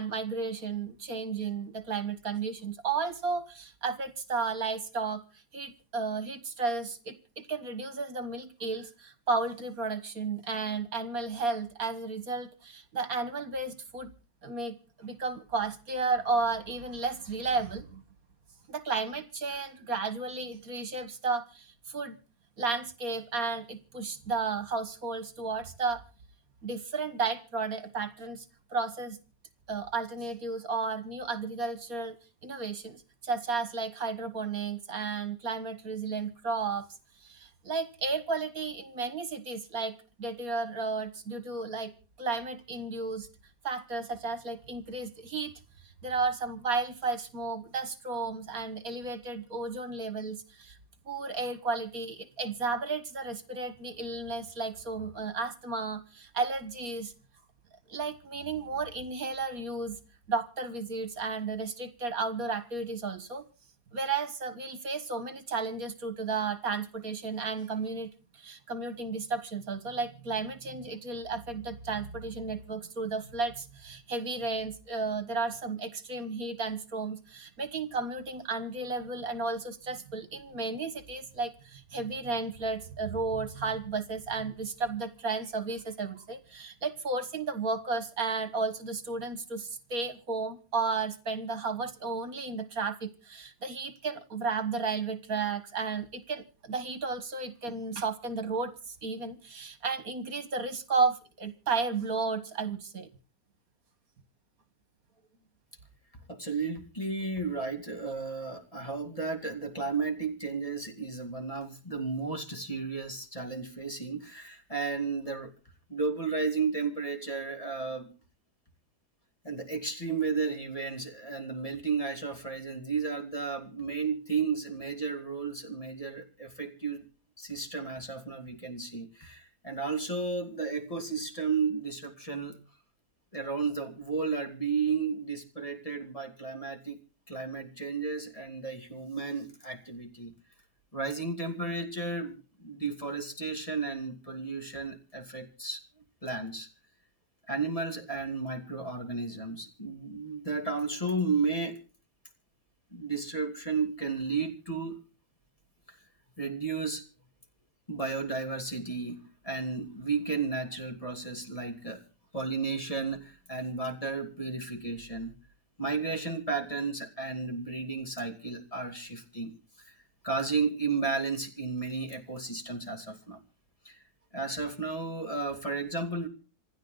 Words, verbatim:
migration, changing the climate conditions also affects the livestock. Heat, uh, heat stress, it, it can reduces the milk yields, poultry production, and animal health. As a result, the animal-based food may become costlier or even less reliable. The climate change gradually it reshapes the food landscape, and it pushed the households towards the different diet product patterns, processed uh, alternatives, or new agricultural innovations such as like hydroponics and climate resilient crops. Like air quality in many cities like deteriorates due to like climate induced factors such as like increased heat. There are some wildfire smoke, dust storms, and elevated ozone levels. Poor air quality it exacerbates the respiratory illness like so uh, asthma, allergies, like meaning more inhaler use, doctor visits, and restricted outdoor activities also. Whereas uh, we'll face so many challenges due to the transportation and community commuting disruptions also. Like climate change it will affect the transportation networks through the floods, heavy rains, uh, there are some extreme heat and storms, making commuting unreliable and also stressful in many cities. Like heavy rain floods uh, roads, halt buses, and disrupt the train services, I would say, like forcing the workers and also the students to stay home or spend the hours only in the traffic. The heat can wrap the railway tracks, and it can the heat also it can soften the roads even, and increase the risk of uh, tire blowouts, I would say. Absolutely right. Uh, I hope that the climatic changes is one of the most serious challenge facing, and the global rising temperature uh, and the extreme weather events and the melting ice of horizons. These are the main things, major roles, major effective system as of now we can see, and also the ecosystem disruption around the world are being disparated by climatic climate changes and the human activity. Rising temperature, deforestation, and pollution affects plants, animals, and microorganisms. That also may disruption can lead to reduce biodiversity and weaken natural process like uh, pollination and water purification. Migration patterns and breeding cycle are shifting, causing imbalance in many ecosystems as of now. As of now, uh, for example,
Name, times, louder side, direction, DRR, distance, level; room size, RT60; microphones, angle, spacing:
voice 1, 0.0-5.2 5.5-14.1 14.4-18.0 18.7-22.2 22.6-26.0 26.6-28.4 28.7-29.2 29.7-32.2 32.4-36.9 37.2-41.9 42.2-43.3 43.6-45.5 46.0-50.8 51.1-57.1 57.9-60.0 60.3-63.4 63.9-103.1, right 4 dB, 60° right, 11 dB, 1.9 m, -33 dB
voice 2, 106.3-115.5 115.9-118.2 119.4-127.0 127.4-132.6 133.3-137.0 137.3-140.3 140.9-145.8 146.2-146.7 147.5-151.8 152.9-155.0 156.4-157.0 157.9-162.0 162.3-165.3 165.8-169.5 169.8-169.9 170.2-173.4 173.8-174.0 174.3-176.3, right 4 dB, 20° left, 4 dB, 2.6 m, -33 dB
27.0 x 10.5 x 3.9 m, 0.37 s
omnidirectional pair, 1.7 m